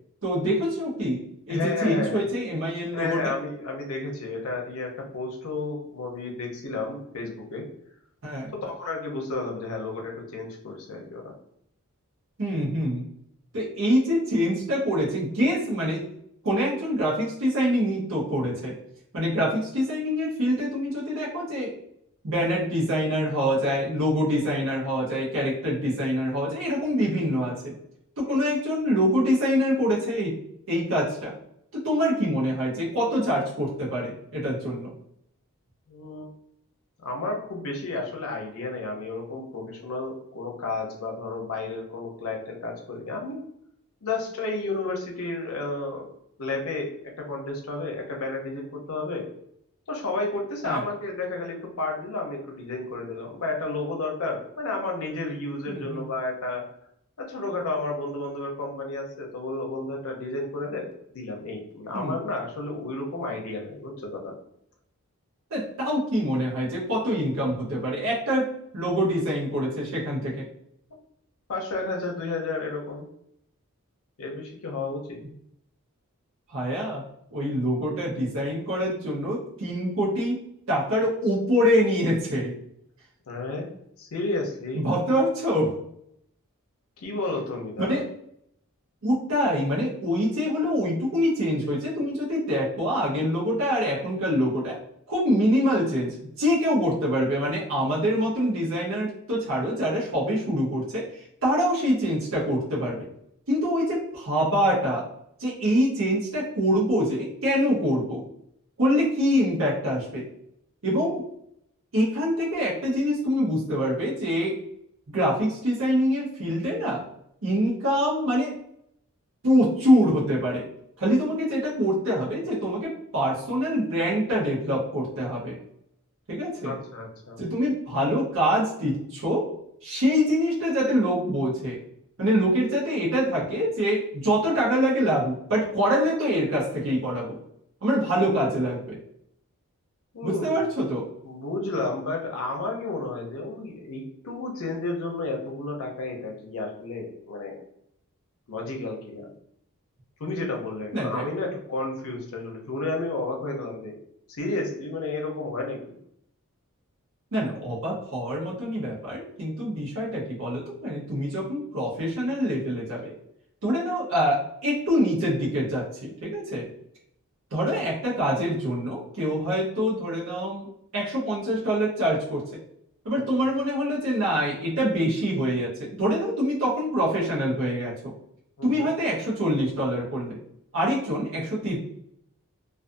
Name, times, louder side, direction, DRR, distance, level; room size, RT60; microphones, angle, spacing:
voice 1, 0.2-1.2 1.5-3.3 8.2-8.5 12.4-13.0 13.5-16.0 16.4-18.7 19.1-21.7 22.2-27.7 28.2-30.4 30.7-31.3 31.7-34.9 50.6-50.8 55.7-56.0 61.9-62.2 65.5-70.5 76.5-77.0 77.3-80.4 80.7-82.5 84.8-85.7 87.8-88.0 89.0-94.8 95.1-101.1 101.4-103.1 103.5-105.1 105.4-108.2 108.8-110.2 110.8-111.2 111.9-114.6 115.1-117.0 117.4-118.5 119.4-120.7 121.0-125.6 126.3-126.8 127.4-129.5 129.8-131.8 132.2-137.4 137.8-139.0 140.2-141.0 150.9-151.2 157.3-163.1 163.6-166.6 167.5-170.7 170.9-172.4 173.0-178.1 178.6-180.4 180.7-181.8, equal, 60° right, -5 dB, 0.8 m, -25 dB
voice 2, 1.5-2.2 2.9-7.6 8.5-11.3 28.2-28.4 35.9-36.3 37.0-43.4 44.0-46.1 46.4-46.9 47.2-49.3 49.9-56.6 57.2-64.3 71.5-73.1 74.2-75.2 83.3-83.7 84.0-84.8 87.0-88.0 126.6-127.4 140.1-140.6 141.2-147.6 148.5-149.3 150.2-154.0 154.3-155.9 178.6-178.9, left 3 dB, 70° left, 1 dB, 0.6 m, -32 dB
2.4 x 2.4 x 2.5 m, 0.72 s
head